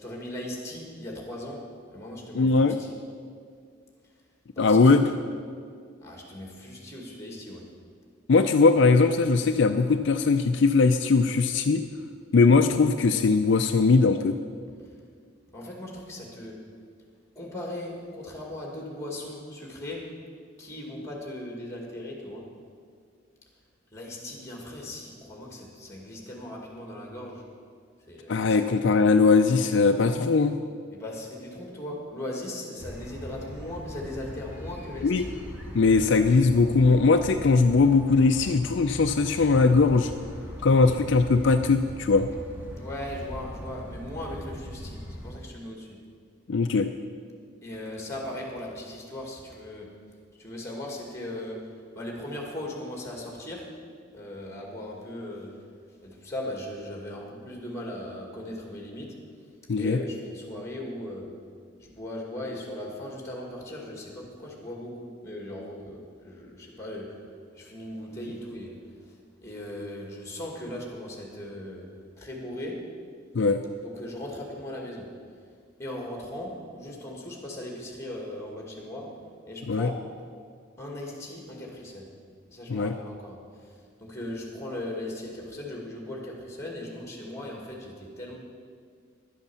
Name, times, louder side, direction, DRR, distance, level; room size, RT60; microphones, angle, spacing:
voice 1, 0.0-3.0 4.5-5.1 6.0-7.7 15.5-16.6 17.4-20.1 20.6-22.5 23.9-27.4 28.1-28.7 30.9-35.3 42.7-46.0 47.6-49.9 50.4-53.7 54.1-55.5 56.0-59.2 59.8-61.3 61.8-67.2 67.6-68.8 69.0-69.1 69.4-71.9 72.2-72.9 73.8-75.1 75.8-79.2 79.5-80.0 80.8-82.1 82.5-88.4, left 1 dB, 15° left, -1 dB, 2.1 m, -38 dB
voice 2, 2.3-2.8 4.6-5.0 8.3-11.8 12.3-14.4 28.3-30.5 35.0-35.2 35.7-40.1 40.6-42.3 46.5-46.9 59.7-60.0 73.4-73.6 79.7-79.9 82.7-82.9, left 4 dB, 60° left, 7 dB, 0.4 m, -20 dB
sound 1, 32.8-45.3, equal, 10° right, 1.8 m, -40 dB
11.0 x 8.1 x 7.0 m, 2.1 s
head